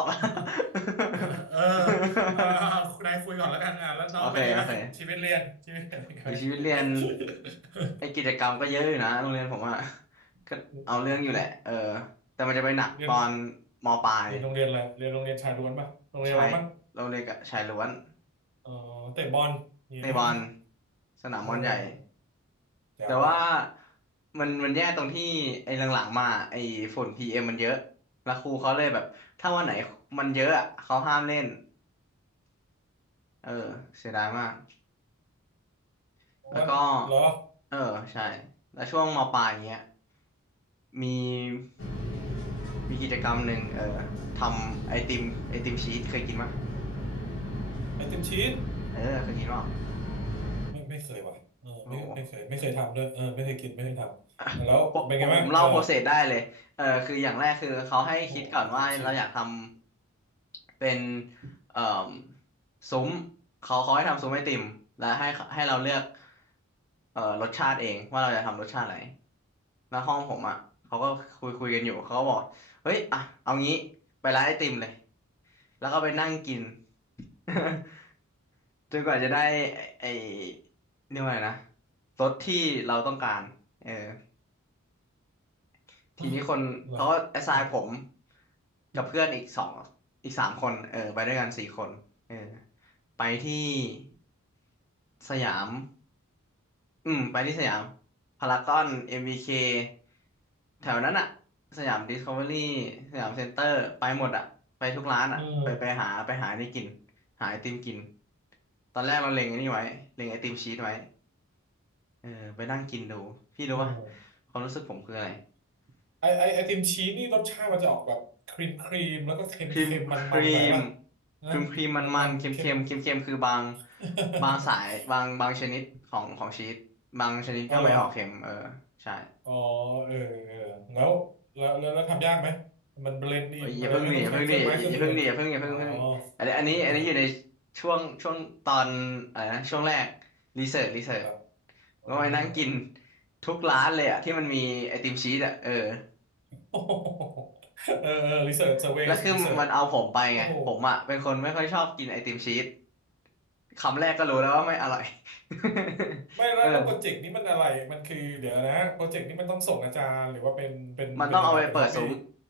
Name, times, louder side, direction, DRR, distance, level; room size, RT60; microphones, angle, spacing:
voice 1, 0.0-1.4 1.9-2.6 4.2-4.9 6.3-7.0 8.1-10.0 10.9-12.1 12.4-13.5 13.8-14.4 16.3-16.5 17.0-18.0 20.0-20.5 21.2-22.0 23.1-23.7 24.3-27.8 28.3-31.6 33.4-34.5 36.5-37.1 37.7-38.5 38.8-39.8 40.9-41.6 42.9-44.1 44.4-46.6 48.9-49.7 51.9-52.2 54.4-54.6 55.2-59.7 60.8-61.2 61.7-62.2 62.8-63.2 63.6-64.7 65.0-66.3 67.2-69.1 69.9-70.5 70.9-73.8 74.2-74.9 75.8-76.7 77.5-78.1 78.9-80.6 81.1-81.6 82.2-83.5 83.8-84.2 86.2-88.0 88.9-89.9 90.2-92.0 92.3-92.6 93.2-94.0 95.2-95.8 97.0-97.9 98.4-99.9 100.8-101.3 101.7-104.4 104.8-105.4 105.7-106.9 107.4-108.0 108.9-111.0 112.2-114.2 114.5-115.4 119.7-120.9 121.5-123.7 124.4-125.8 126.1-126.7 127.1-128.8 129.1-129.2 133.6-136.0 136.4-137.4 137.7-140.1 140.6-141.2 142.1-142.8 143.4-146.0 149.1-152.6 153.8-156.9 161.2-162.1, left 1 dB, 15° left, 2 dB, 0.4 m, -29 dB
voice 2, 1.1-1.9 2.3-7.9 10.7-10.9 11.3-11.4 13.0-13.2 14.3-16.7 18.6-19.6 19.9-20.4 21.4-21.9 23.0-23.3 36.4-36.7 37.1-37.4 38.1-38.3 48.0-48.6 50.7-54.1 54.6-55.8 58.3-58.6 59.0-59.1 86.2-86.4 86.9-87.0 87.5-87.6 105.3-105.8 113.8-114.1 116.2-118.2 118.5-120.8 121.4-121.6 122.0-122.8 124.0-124.4 127.7-128.1 129.5-131.3 131.6-132.6 133.0-135.2 135.6-136.2 136.9-137.0 141.2-141.4 142.0-142.6 146.7-147.4 147.8-149.6 150.3-150.8 156.4-162.1, right 3 dB, 65° right, 5 dB, 0.6 m, -29 dB
Ambi Empty Train Station, 41.8-50.7, equal, 60° left, 1.2 m, -34 dB
3.6 x 2.2 x 2.8 m, 0.39 s
head